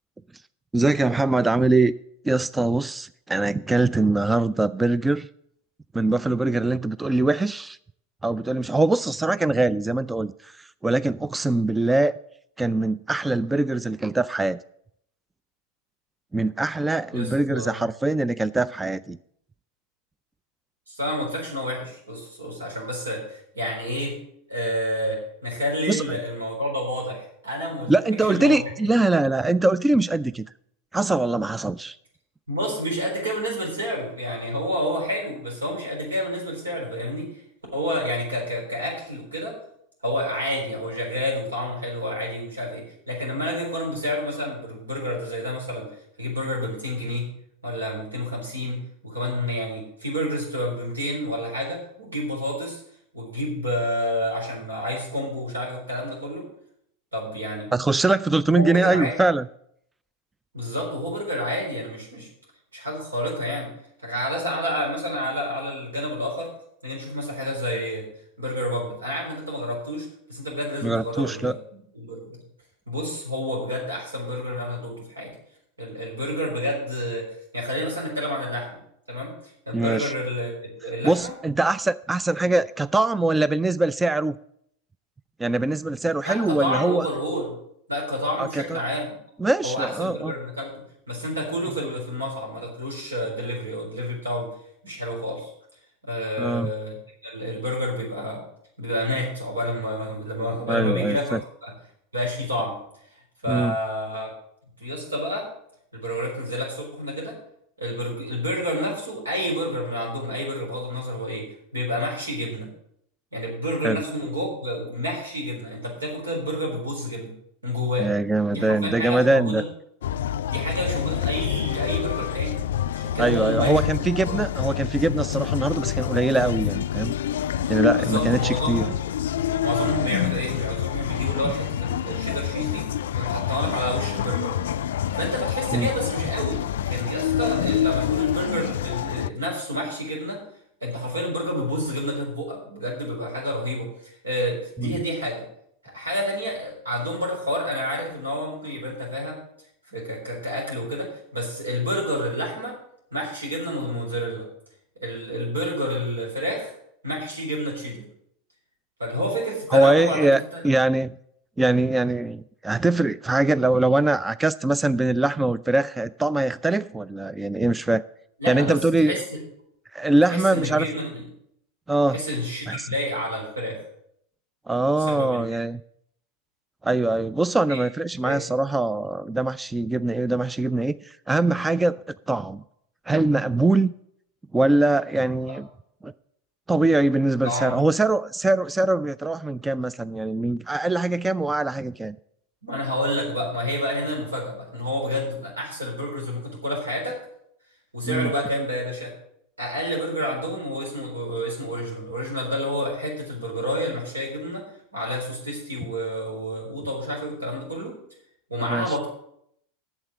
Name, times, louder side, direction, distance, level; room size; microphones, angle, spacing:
voice 1, 0.7-1.9 2.2-5.3 5.9-7.8 8.2-12.1 12.6-14.6 16.3-19.2 25.9-26.0 27.9-30.5 30.9-32.0 57.7-59.5 70.8-71.5 79.7-80.1 81.0-84.4 85.4-87.1 88.4-88.8 89.4-90.3 96.4-96.7 100.7-101.4 103.5-103.7 113.8-114.0 118.0-119.6 123.2-127.1 127.7-128.9 131.4-131.5 135.7-135.9 144.8-145.0 159.7-161.1 161.6-168.0 168.5-169.2 169.9-170.9 171.9-172.2 172.7-172.9 174.7-175.8 176.8-182.6 183.1-183.9 184.5-185.7 186.0-186.1 186.7-192.2 198.0-198.3 208.7-208.9, right 2 dB, 10° right, 0.3 m, -22 dB
voice 2, 17.1-17.8 20.9-24.2 24.5-28.6 32.5-37.3 37.7-39.6 40.0-45.9 46.2-47.3 47.6-52.8 53.1-56.4 57.1-57.7 58.5-59.1 60.5-62.3 62.7-63.7 64.0-66.5 66.8-68.1 68.4-72.4 72.9-75.3 75.8-77.3 77.5-78.8 79.1-79.3 79.7-80.5 80.8-81.3 86.2-87.5 87.9-89.1 89.6-90.7 91.1-94.5 94.8-95.5 96.0-97.0 97.2-98.4 98.8-101.7 102.1-102.8 103.4-104.3 104.8-105.5 105.9-107.4 107.8-112.7 113.3-117.3 117.6-118.1 118.5-119.6 120.5-122.6 122.9-123.9 124.3-124.4 128.0-129.0 129.6-132.9 133.2-134.7 135.1-136.6 136.9-140.4 140.8-145.4 145.8-149.4 149.9-152.8 153.1-154.4 155.0-156.7 157.0-158.0 159.0-160.6 168.4-168.8 169.1-169.4 170.3-171.2 172.1-173.8 175.1-175.5 177.7-177.8 178.2-178.4 185.5-185.6 187.4-187.9 192.6-197.2 197.9-199.1 199.6-204.6 204.9-207.9 208.5-209.1, equal, 85° right, 4.0 m, -29 dB
sound 1, 120.0-139.3, left 10 dB, 70° left, 0.3 m, -27 dB
8.8 x 7.2 x 7.5 m
figure-of-eight pair, 85°, 0 cm